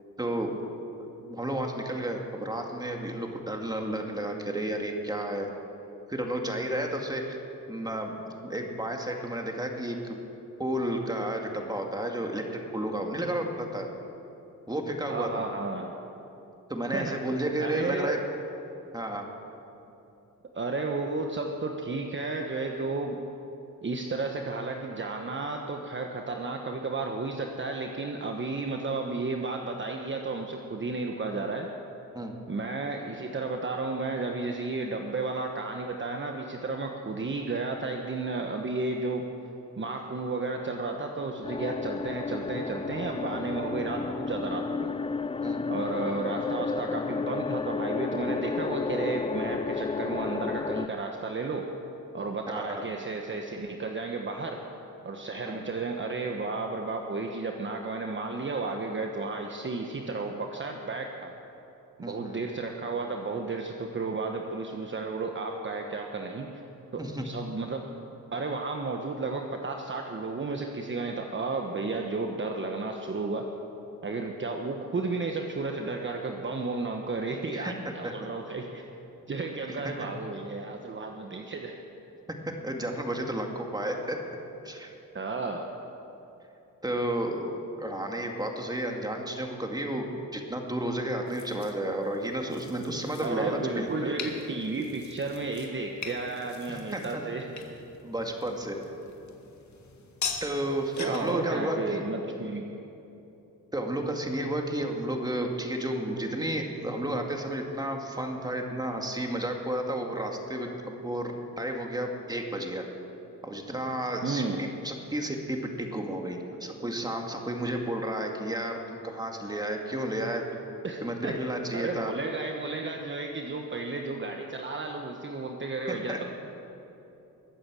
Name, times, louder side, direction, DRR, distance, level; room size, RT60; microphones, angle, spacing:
voice 1, 0.2-0.5 1.3-5.5 6.1-7.4 7.7-8.1 8.4-10.2 10.6-13.5 13.7-13.9 14.7-15.4 16.7-18.2 18.9-19.3 32.1-32.3 45.4-45.6 52.5-52.8 55.4-55.6 62.0-62.2 67.0-67.3 77.5-77.7 78.0-78.1 82.6-84.2 84.6-84.9 86.8-90.1 90.3-94.2 96.7-97.2 98.0-98.8 100.4-102.0 103.7-112.9 113.4-120.4 121.0-122.1 125.9-126.2, right 1 dB, 10° right, 2 dB, 2.3 m, -32 dB
voice 2, 15.1-15.9 16.9-17.1 17.6-18.2 20.5-23.2 23.8-31.7 32.5-39.2 39.8-44.9 45.7-51.6 52.1-54.6 55.0-61.3 62.0-66.6 67.2-67.8 68.3-73.4 74.0-78.9 79.3-81.7 85.1-85.6 93.2-97.5 101.0-102.7 114.2-114.6 120.8-121.4 121.7-126.2, right 3 dB, 35° right, 2 dB, 1.2 m, -33 dB
sound 1, 41.4-50.9, left 4 dB, 15° left, 0.4 m, -32 dB
sound 2, 91.3-101.3, left 5 dB, 55° left, 2.2 m, -42 dB
21.5 x 8.7 x 7.7 m, 3.0 s
cardioid pair, 80°, 34 cm